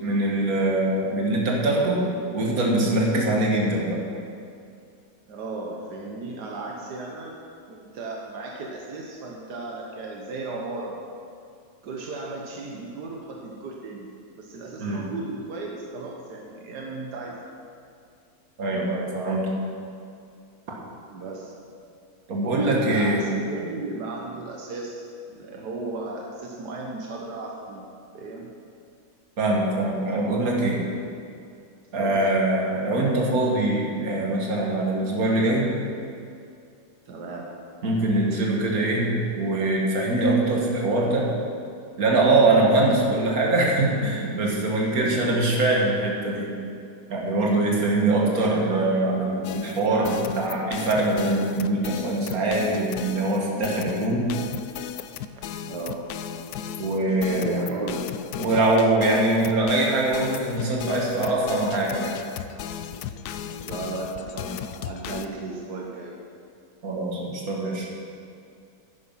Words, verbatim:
من ال من اللي انت بتاخده، ويفضل بس مركز عليه جدا بقى. اه فاهمني، على عكس هنا انت معاك الاساس، فانت ك- زي العماره كل شويه عمال تشيل الديكور وتحط ديكور تاني، بس الاساس موجود امم. وكويس، خلاص يعني اعمل اللي انت عايزه. ايوه ايوه فهمتك. بس طب بقول لك فانا احسن ايه. لي يبقى عنده الاساس، هو اساس معين ومش هقدر العب فيه، فاهم. فاهمك فاهمك انا بقول لك ايه. قول لي. آه لو انت فاضي آه مثلا على الاسبوع اللي جاي، تمام. ممكن ننزله كده ايه وتفهمني اكتر في الحوار ده. لا انا اه انا مهندس وكل حاجه بس ما انكرش انا مش فاهم الحته دي. يعني برضه ايه تفهمني اكتر آه، عن الحوار بتاع ايه الفرق ما بين المهندس العادي واللي هو في داخل علوم. اه و... تمام هقول لك. ولو يعني لو اي حاجه برضه في الهندسه عايز تعرفها معاك. لا لا اتفقنا، عدى عليك الاسبوع الجاي. خلاص مش طب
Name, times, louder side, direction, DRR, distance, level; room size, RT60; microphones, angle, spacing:
voice 1, 0.0-4.0 14.8-15.0 18.6-19.6 20.7-20.8 22.3-23.2 29.4-30.8 31.9-35.7 37.8-41.3 42.0-46.5 47.1-54.4 56.8-57.7 58.4-62.2 66.8-67.9, right 2 dB, 60° right, -2 dB, 2.2 m, -23 dB
voice 2, 5.3-7.4 7.7-11.0 11.8-17.4 21.1-21.5 22.8-27.8 28.1-28.5 31.9-32.3 37.1-37.6 45.0-45.4 48.1-48.7 49.0-49.3 55.6-56.1 57.2-58.1 63.7-66.2, right 3 dB, 85° right, -1 dB, 1.7 m, -35 dB
sound 1, 49.4-65.3, left 9 dB, 75° left, 1.1 m, -35 dB
11.0 x 9.8 x 5.7 m, 2.4 s
omnidirectional pair, 1.7 m